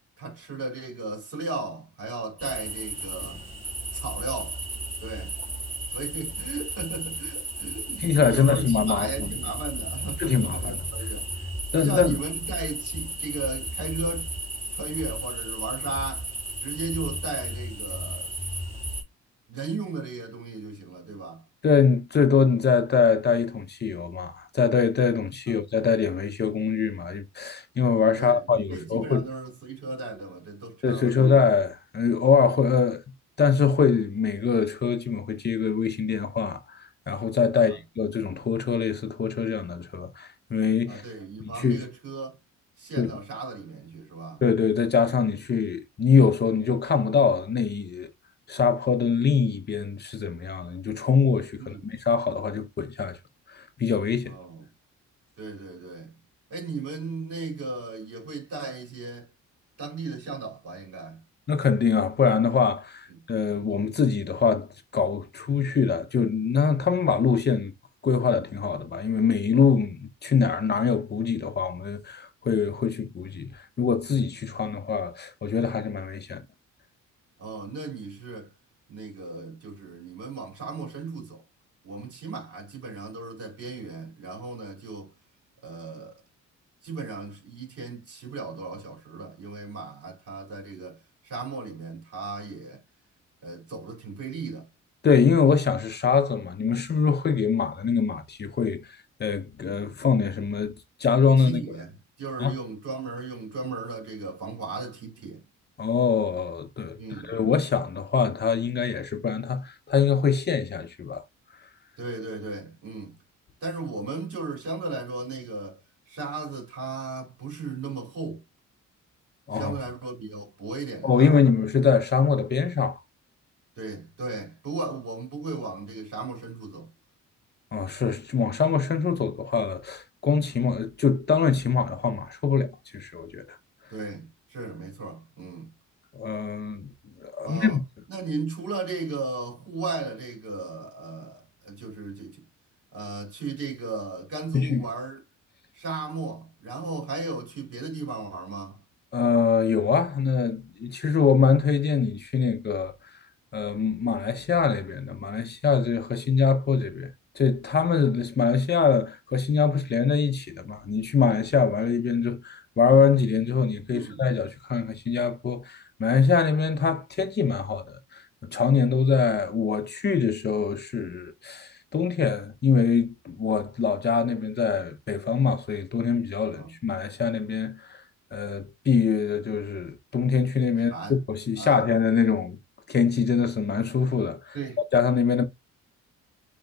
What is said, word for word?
他吃的这个饲料还要带这个草料，对，所以听起来真的是有时候骑蛮麻烦的，马也挺麻烦的。是挺麻烦的。所以不但但像你们带骑这个开车穿越或者是玩沙，直接就带这个人用的这些东西就行了，对吧？对，你最多你再带带一桶汽油嘛，再带带一桶汽油，再带点维修工具嘛。因为玩沙的对，话，有时这基候会本上都是随车带的了，这都车上都这随车有。带，呃，偶尔会呃，但是会每个车基本会接一个微信电话，然后再带一啊个这种拖车，类似拖车这样的车，因为啊，对，以防这你去。个车陷到沙子里面去，是吧？对对，再加上你去，你有时候你就看不到那一沙坡的另一边是怎么样的，你就冲过去，可能没嗯，刹好的话就滚下去了，比较危险。哦，对对对，哎，你们那个也会带一些当地的向导吧？应该，那肯定啊，不然的话，呃，我们自己的话搞出去的，就那他们把路线规划的挺好的吧？因为每一路去哪儿哪儿有补给的话，我们会会去补给。如果自己去穿的话，我觉得还是蛮危险的。哦，那你是那个就是你们往沙漠深处走，我们骑马基本上都是在边缘，然后呢就呃基本上是一天骑不了多少小时了，因为马它在这个沙漠里面它也呃走的挺费力的。对，因为我想是沙子嘛，你们是不是会给马的那个马蹄会，呃呃，放点什么加装的那个？蹄铁就是啊？用专门儿用专门儿的这个防滑的蹄铁。哦，对对，嗯，我想的话，它应该也是，不然它它应该会陷下去吧？对对对，嗯，但是我们就是相对来说那个沙子它不是那么厚，相对哦来说比较薄一点的哦，因为你沙子。们是在沙漠的边上。对对，不过我们不会往这个沙漠深处走。哦，是往沙漠深处走的话，光骑马就单论骑马的话，马受不了。其实我觉得，对，是没错儿，嗯。嗯、哦，那您除了这个户外的这个呃，就是这这呃，去这个甘继续。肃玩儿沙漠，然后还有去别的地方玩儿吗？呃，有啊，那其实我蛮推荐你去那个，呃，马来西亚那边的。马来西亚这和新加坡这边，这他们的马来西亚和新加坡是连在一起的嘛。你去马来西亚玩了一遍之后，玩完几天之后，你可以顺带脚去看看新加坡。马来西亚那边它天气蛮好的，常年都在。我去的时候是冬天，因为我老家那边在北方嘛，所以冬天比较冷。去马来西亚那边。呃，避就是冬天去那边吹寒口气，夏啊，天的那种天气真的是蛮舒服的，对，加上那边的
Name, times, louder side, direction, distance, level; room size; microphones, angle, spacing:
voice 1, 0.2-3.4 3.9-4.6 5.0-5.4 5.9-11.3 11.7-14.3 14.7-16.3 16.6-18.3 19.5-21.4 25.5-25.6 28.2-28.4 28.7-31.3 37.5-37.8 40.9-42.4 42.8-44.4 51.6-51.9 54.2-54.7 55.4-56.1 56.5-59.3 59.8-61.2 63.1-63.2 77.4-78.5 78.9-81.4 81.8-85.1 85.6-86.2 86.8-92.8 93.4-94.7 101.4-105.4 107.0-107.3 112.0-113.2 113.6-115.8 116.1-118.4 119.5-121.5 123.8-126.9 133.9-135.7 137.4-137.8 138.1-142.4 142.9-145.2 145.7-148.8 163.9-164.2 176.5-176.8 180.8-181.2 181.6-181.8 184.5-184.8, right 3 dB, 50° right, 2.6 m, -35 dB
sound 1, 2.4-19.0, right 1 dB, 20° right, 1.9 m, -34 dB
voice 2, 8.0-9.1 10.2-10.8 11.7-12.2 21.6-29.2 30.8-33.0 33.4-41.0 41.4-41.8 43.0-43.1 44.4-48.1 48.5-53.2 53.5-54.3 61.5-64.7 64.9-67.7 68.0-76.4 95.0-98.9 99.2-100.7 101.0-101.6 102.4-102.5 105.8-107.0 107.2-111.2 119.5-119.7 121.0-123.0 127.7-133.4 136.2-136.9 137.2-137.8 144.5-144.8 149.1-152.9 153.5-157.1 157.4-178.0 178.3-182.6 182.9-184.6 184.9-185.4, left 6 dB, 35° left, 0.6 m, -23 dB
7.8 x 2.9 x 2.3 m
cardioid pair, 90°, 30 cm